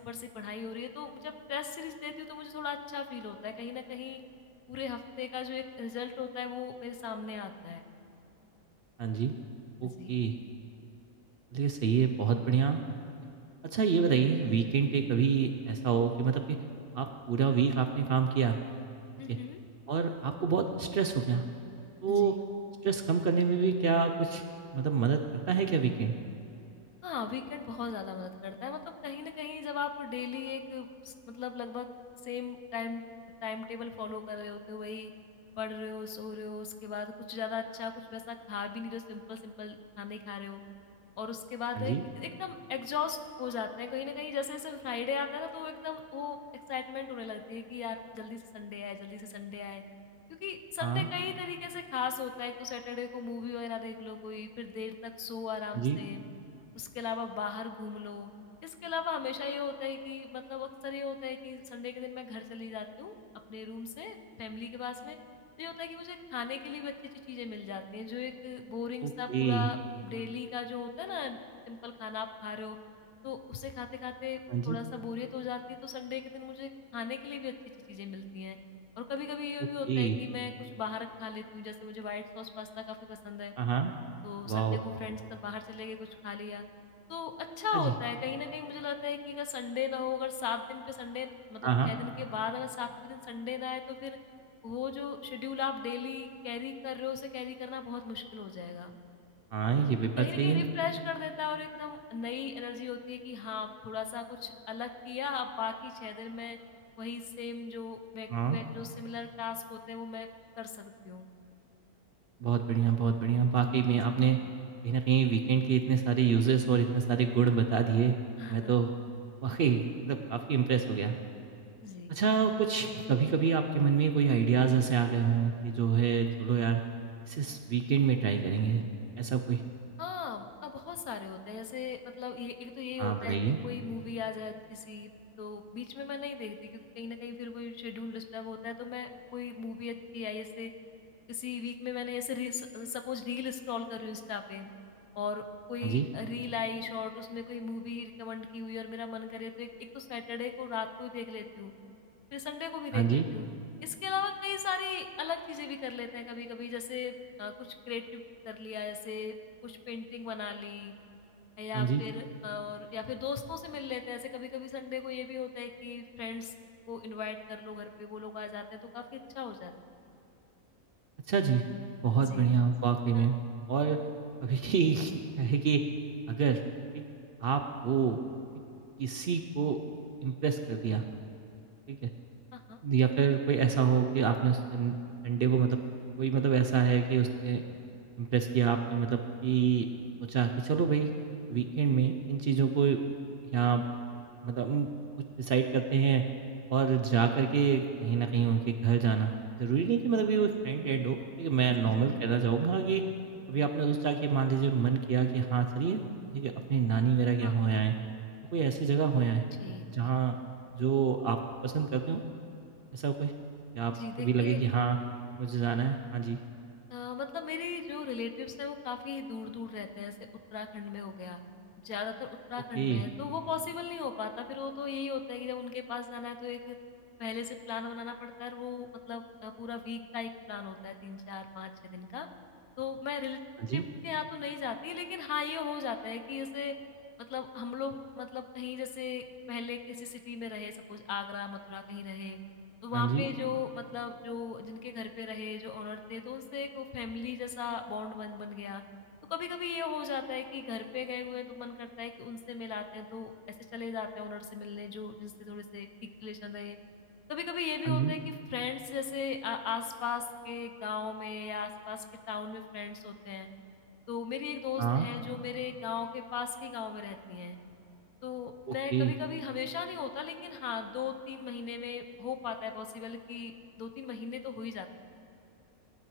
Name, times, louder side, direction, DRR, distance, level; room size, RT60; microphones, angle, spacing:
voice 1, 0.0-4.2 4.7-7.8 9.8-10.1 19.2-19.6 22.1-22.4 27.0-31.9 32.2-33.0 33.4-35.1 35.6-40.6 41.2-46.4 46.7-49.8 50.4-56.2 56.8-58.3 58.6-63.2 63.5-65.2 65.6-66.9 67.3-69.8 70.0-71.4 71.7-72.8 73.2-77.5 77.9-78.6 79.0-83.5 84.2-86.6 87.1-94.2 94.6-98.9 100.2-106.6 107.0-110.3 110.6-111.3 113.9-114.3 118.4-118.8 121.8-122.1 130.0-135.1 135.4-140.7 141.3-144.7 145.2-151.7 152.3-153.5 153.8-159.4 159.6-160.9 161.6-166.5 166.9-169.7 172.2-172.5 173.1-173.3 182.5-182.8 201.6-202.2 207.4-207.6 209.6-210.1 213.9-214.6 216.9-220.1 220.5-221.4 221.8-226.8 227.2-232.3 232.8-233.4 233.7-236.8 237.3-242.4 242.8-248.8 249.3-255.9 256.2-256.8 257.3-263.5 264.1-267.6 268.2-274.9, left 6 dB, 80° left, 8 dB, 1.2 m, -38 dB
voice 2, 9.0-9.3 9.8-10.3 11.5-12.8 13.6-16.6 16.9-18.6 19.3-19.4 19.9-21.4 22.0-22.4 22.8-24.4 24.7-26.1 41.7-42.0 50.8-51.1 55.7-56.0 69.0-69.7 74.5-74.8 79.9-80.2 83.6-83.9 84.5-84.8 87.7-87.9 91.6-91.9 99.5-100.6 108.3-108.6 112.4-114.4 114.8-118.2 118.5-118.9 119.4-121.2 122.1-126.8 127.3-128.8 129.2-129.6 133.0-133.6 145.8-146.1 152.9-153.2 161.7-162.0 171.3-171.6 172.0-173.4 173.7-174.0 174.4-175.8 176.3-176.6 176.9-177.0 177.4-178.2 179.0-179.8 180.2-181.0 181.9-182.1 182.8-184.9 185.2-185.8 186.2-187.6 188.2-189.9 190.2-193.0 193.5-193.8 194.4-194.9 195.4-196.2 196.7-199.3 199.6-203.1 203.5-206.0 206.3-207.9 208.5-209.4 209.9-210.4 210.7-212.2 212.9-213.3 213.7-215.0 215.4-216.4 222.7-223.0 233.7-233.8 242.9-243.2 257.9-258.1 264.8-265.1 268.7-269.1, right 7 dB, 70° right, 6 dB, 0.5 m, -27 dB
17.5 x 10.5 x 3.0 m, 2.8 s
omnidirectional pair, 1.5 m